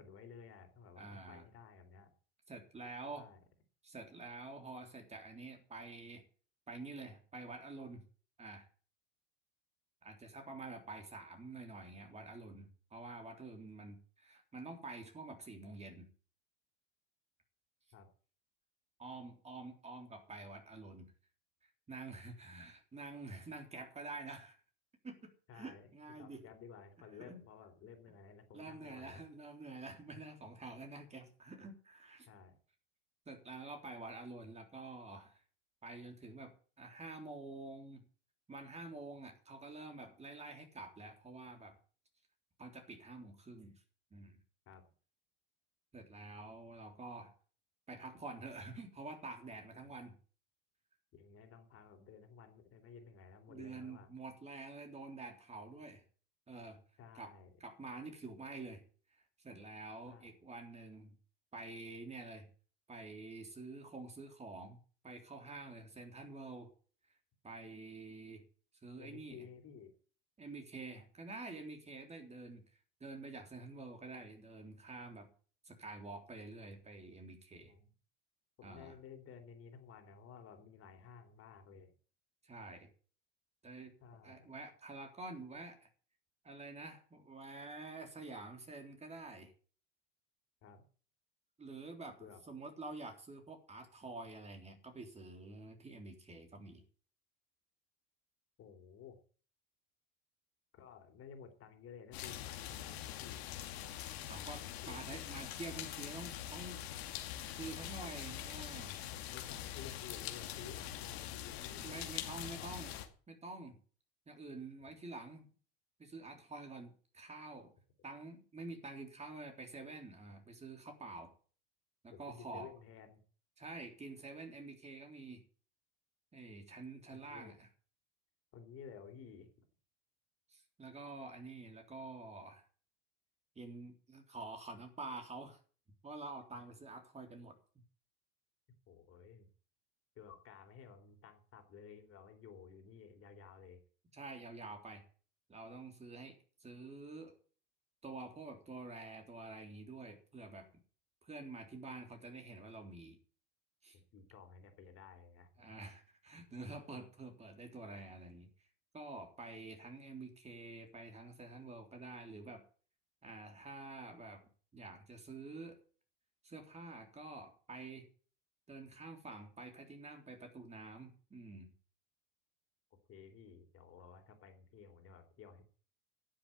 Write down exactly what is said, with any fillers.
ดไว้เลยอ่ะต้องแบบว่าไปให้ได้แบบเนี้ยเสร็จแล้วเสร็จแล้วพอเสร็จจากอันนี้ไปไปนี่เลยไปวัดอรุณอ่าอาจจะสักประมาณแบบไปสามหน่อยๆเงี้ยวัดอรุณเพราะว่าวัดอรุณมันมันต้องไปช่วงแบบสี่โมงเย็นครับอ้อมอ้อมอ้อมกลับไปวัดอรุณนั่งนั่งนั่งแก๊ปก็ได้นะใช่ง่ายดีแก๊ปดีกว่ามันเริ่มเพราะแบบเริ่มเหนื่อยแล้วเริ่มเหนื่อยแล้วเริ่มเหนื่อยแล้วไม่นั่งสองแถวแล้วนั่งแก๊ปใช่เสร็จแล้วก็ไปวัดอรุณแล้วก็ไปจนถึงแบบห้าโมงมันห้าโมงอ่ะเขาก็เริ่มแบบไล่ๆให้กลับแล้วเพราะว่าแบบเขาจะปิดห้าโมงครึ่งอืมครับเสร็จแล้วเราก็ไปพักผ่อนเถอะเพราะว่าตากแดดมาทั้งวันอย่างเงี้ยต้องพักแบบเดินทั้งวันไม่เย็นยังไงแล้วหมดแรงหมดแรงเลยโดนแดดเผาด้วยเออกลับกลับมานี่ผิวไหม้เลยเสร็จแล้วอีกวันหนึ่งไปเนี่ยเลยไปซื้อคงซื้อของไปเข้าห้างเลยเซ็นทรัลเวิลด์ไปซื้อไอ้นี่ เอ็ม บี เค ก็ได้ เอ็ม บี เค ได้เดินเดินไปจากเซ็นทรัลเวิลด์ก็ได้เดินข้ามแบบสกายวอล์กไปเรื่อยไป เอ็ม บี เค ผมได้ไม่ได้เดินในนี้ทั้งวันนะเพราะว่าแบบมีหลายห้างมากเลยใช่ได้แวะพารากอนแวะอะไรนะแวะสยามเซ็นก็ได้ครับหรือแบบสมมติเราอยากซื้อพวกอาร์ตทอยอะไรเงี้ยก็ไปซื้อที่ เอ็ม บี เค ก็มีโอ้ก็น่าจะหมดตังค์เยอะเลยถ้าซื้อเราก็มาได้มาเที่ยวกันคือต้องต้องซื้อสักหน่อยไม่ไม่ต้องไม่ต้องไม่ต้องอย่างอื่นไว้ทีหลังไปซื้ออาร์ตทอยก่อนข้าวตังไม่มีตังกินข้าวเลยไปเซเว่นอ่าไปซื้อข้าวเปล่าแล้วก็ขอใช่กินเซเว่น เอ็ม บี เค ก็มีเอ้ชั้นชั้นล่างอ่ะตรงนี้เลยอีแล้วก็อันนี้แล้วก็กินขอขอน้ำปลาเขาเพราะเราเอาตังค์ไปซื้ออาร์ตทอยกันหมดโอ้ยเกือบกาไม่ให้แบบตังค์สับเลยแบบว่าอยู่อยู่นี่ยาวๆเลยใช่ยาวๆไปเราต้องซื้อให้ซื้อตัวพวกแบบตัวแรตัวอะไรอย่างนี้ด้วยเพื่อแบบเพื่อนมาที่บ้านเขาจะได้เห็นว่าเรามีมีกล่องให้เนี่ยไปจะได้นะอ่าหรือถ้าเปิดเพื่อเปิดได้ตัวแรอะไรอย่างนี้ก็ไปทั้ง เอ็ม บี เค ไปทั้งเซ็นทรัลเวิลด์ก็ได้หรือแบบอ่าถ้าแบบอยากจะซื้อเสื้อผ้าก็ไปเดินข้ามฝั่งไปแพลทินัมไปประตูน้ำอืมโอเคพี่เดี๋ยวถ้าไปเที่ยวเนี่ยแบบเที่ยว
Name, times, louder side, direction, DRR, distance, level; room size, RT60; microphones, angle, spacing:
voice 1, 0.0-2.1 3.1-3.4 17.9-18.1 25.5-25.9 26.2-29.2 32.3-32.6 44.7-44.8 49.8-49.9 51.1-54.1 57.0-57.5 60.0-60.3 69.0-70.0 77.6-77.9 78.6-81.9 84.0-84.5 90.6-90.8 92.2-92.4 98.6-99.2 100.7-103.4 104.8-105.4 109.2-113.1 122.1-123.2 127.1-127.6 128.5-129.5 138.9-139.5 140.2-143.8 153.9-155.5 173.1-175.6, left 7 dB, 45° left, 6 dB, 3.9 m, -55 dB
voice 2, 1.0-1.4 2.5-3.3 3.8-6.2 6.7-8.0 8.4-8.7 10.0-16.1 19.0-21.1 21.9-24.6 25.0-26.5 27.2-27.4 28.5-32.3 33.3-35.4 35.8-38.0 38.5-41.8 42.6-43.8 44.1-44.4 45.9-47.3 47.9-50.2 53.5-56.0 56.5-56.8 57.2-57.3 57.6-58.8 59.1-61.2 61.5-62.5 62.9-64.8 65.0-66.7 67.4-68.4 68.8-69.5 70.4-72.6 73.0-75.3 75.6-77.7 78.6-79.0 82.4-82.9 83.6-83.9 84.2-85.9 86.4-89.5 91.6-96.8 104.3-106.8 107.5-109.0 111.6-112.9 113.3-113.8 114.3-115.5 116.0-117.7 118.0-121.3 122.0-122.7 123.6-125.4 126.3-127.7 130.5-132.7 133.6-135.6 136.0-137.6 144.1-145.0 145.5-147.3 148.0-150.7 151.2-153.2 153.8-154.0 155.6-158.5 158.9-162.6 163.2-165.8 166.4-168.1 168.7-171.7, right 3 dB, 20° right, 4 dB, 3.6 m, -48 dB
sound 1, 102.1-113.1, left 12 dB, 80° left, 2.6 m, -44 dB
11.5 x 7.7 x 9.4 m, 0.41 s
supercardioid pair, 100°, 31 cm